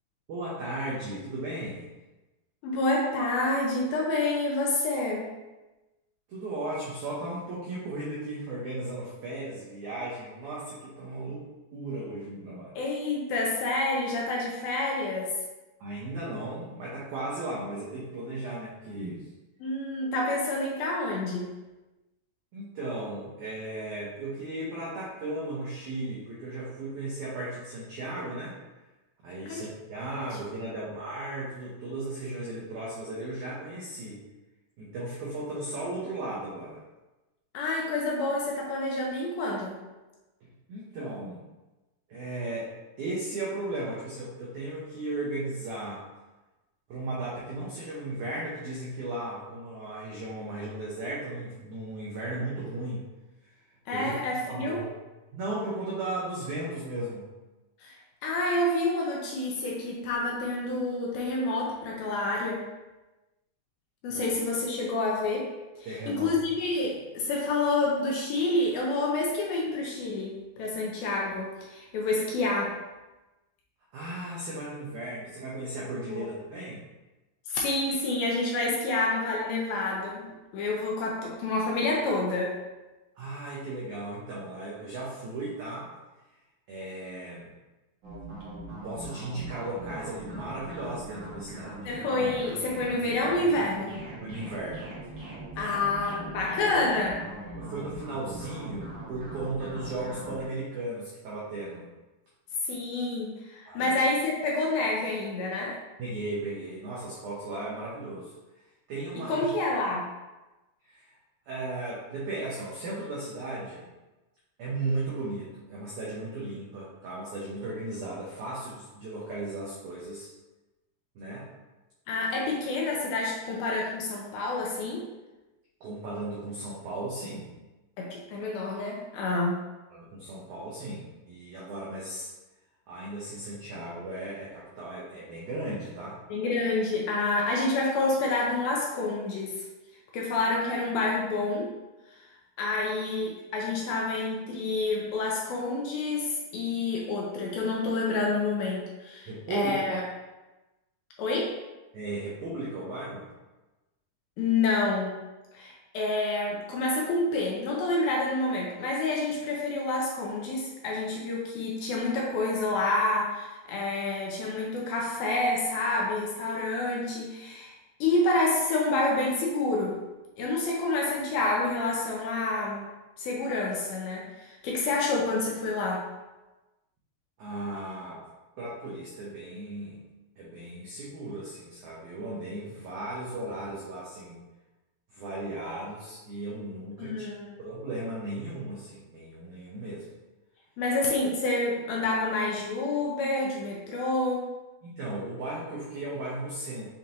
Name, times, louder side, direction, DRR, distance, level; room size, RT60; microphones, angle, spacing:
voice 1, 0.3-1.9 6.3-11.5 11.7-12.8 15.8-19.2 22.5-28.6 29.2-34.2 34.8-36.8 40.4-41.4 42.1-42.7 43.0-46.0 46.9-53.0 53.4-53.5 53.9-54.9 55.3-57.3 64.1-64.3 65.9-66.3 73.9-76.9 83.2-85.9 86.7-87.5 88.8-91.9 94.2-94.9 95.2-95.3 95.6-95.7 96.6-96.8 97.6-101.9 103.7-104.0 106.0-108.3 108.9-109.5 110.9-111.2 111.5-113.9 114.6-120.3 121.2-121.5 125.8-127.5 129.9-132.3 132.9-136.2 149.3-149.8 151.9-153.3 177.4-178.2 178.6-180.0 180.4-184.4 185.1-187.3 187.6-190.1 194.8-196.9, right 2 dB, 85° right, -6 dB, 1.7 m, -36 dB
voice 2, 2.6-5.3 12.8-15.3 19.6-21.5 29.5-29.6 30.0-30.4 37.5-39.8 53.9-54.9 57.8-62.7 64.0-72.8 76.1-76.3 77.5-80.3 80.5-82.6 91.9-94.0 95.6-97.1 102.7-105.8 109.3-110.1 122.1-125.1 128.0-129.6 136.3-139.7 140.1-141.7 142.6-150.0 151.2-151.6 154.4-155.2 155.5-167.7 168.0-170.0 170.4-172.9 173.2-176.1 187.0-187.6 190.8-194.5, left 2 dB, 80° left, -2 dB, 2.2 m, -28 dB
sound 1, 88.0-100.5, right 2 dB, 60° right, 1.9 m, -41 dB
7.1 x 2.9 x 2.6 m, 1.1 s
omnidirectional pair, 4.6 m